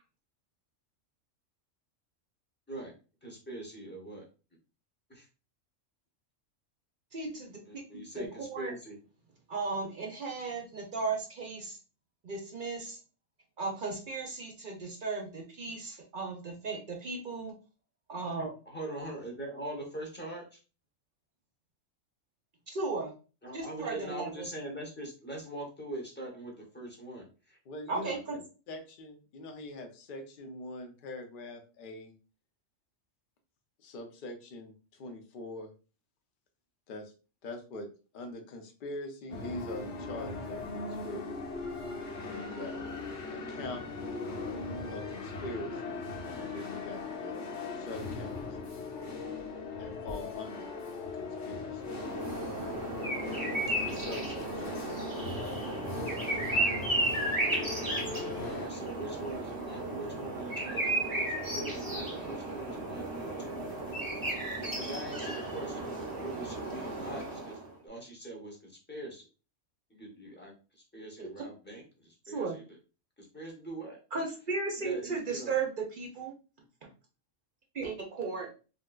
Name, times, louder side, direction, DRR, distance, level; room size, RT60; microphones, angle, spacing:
voice 1, 3.2-4.2 5.1-5.3 7.6-9.0 18.3-20.6 23.4-27.6 28.0-28.2 55.9-56.6 58.4-63.9 64.6-69.2 69.9-70.5 70.9-72.6 73.2-74.0 74.8-75.5, right 1 dB, 10° left, 0 dB, 0.7 m, -42 dB
voice 2, 7.1-7.6 7.9-8.7 9.5-11.8 12.2-13.0 13.6-17.5 18.1-18.5 22.7-23.1 23.5-24.5 27.9-28.4 71.2-71.3 72.3-72.6 74.1-76.3 77.7-78.5, right 4 dB, 50° right, 0 dB, 0.7 m, -35 dB
voice 3, 27.7-28.1 28.7-32.1 33.8-35.7 36.9-37.1 37.4-37.9 38.1-41.3 42.3-42.8 43.3-43.8 44.9-46.0 46.4-47.5 47.8-48.4 49.8-50.7 51.1-51.8 53.8-54.9, left 2 dB, 50° left, 5 dB, 0.7 m, -43 dB
sound 1, 39.3-58.7, left 3 dB, 70° left, 1.2 m, -39 dB
sound 2, 51.8-67.7, right 2 dB, 20° right, 1.0 m, -34 dB
3.4 x 2.7 x 2.3 m, 0.34 s
omnidirectional pair, 1.3 m